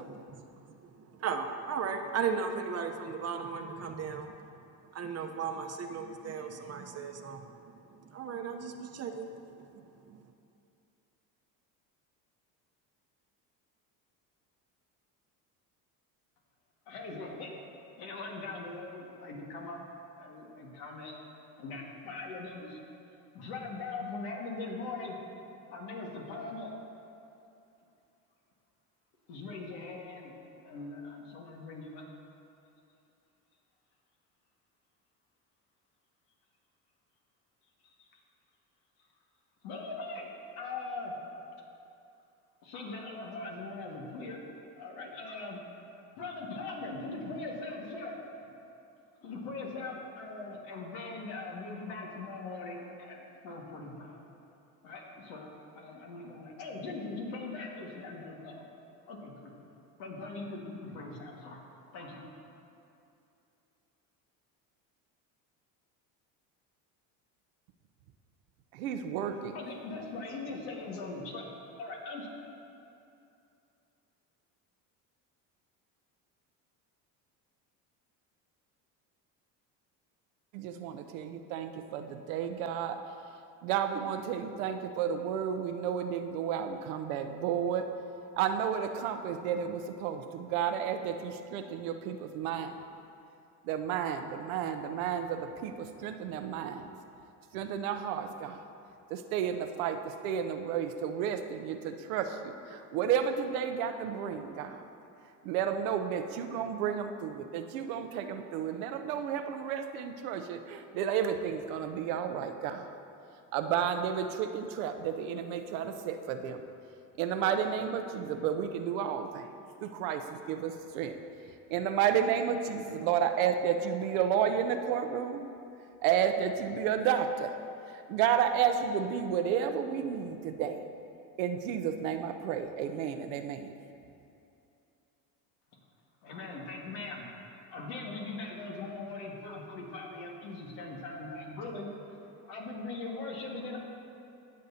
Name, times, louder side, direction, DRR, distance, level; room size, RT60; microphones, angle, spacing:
voice 1, 0.0-4.4 4.9-10.3, right 6 dB, 40° right, 5 dB, 0.8 m, -37 dB
voice 2, 16.9-17.5 17.9-19.8 20.2-21.1 21.6-22.8 23.3-25.2 25.7-26.7 29.3-30.3 30.6-32.0 37.8-38.1 39.6-40.3 40.5-41.1 42.6-44.4 44.8-45.6 46.2-48.2 49.2-53.2 53.4-54.3 54.8-55.5 55.7-58.6 59.1-59.5 60.0-61.6 61.9-62.2 69.5-71.4 71.8-72.3 136.2-137.3 137.7-142.2 142.4-143.8, left 3 dB, 75° left, -1 dB, 1.9 m, -41 dB
voice 3, 68.7-69.6 80.5-83.0 83.6-87.9 88.4-92.8 93.6-96.9 97.5-98.7 99.1-104.8 105.4-112.9 113.5-116.7 117.2-119.5 119.8-121.1 121.7-125.5 126.0-127.6 127.9-130.9 131.4-133.7, right 8 dB, 90° right, 7 dB, 0.7 m, -32 dB
17.5 x 6.5 x 2.8 m, 2.7 s
supercardioid pair, 95°, 40 cm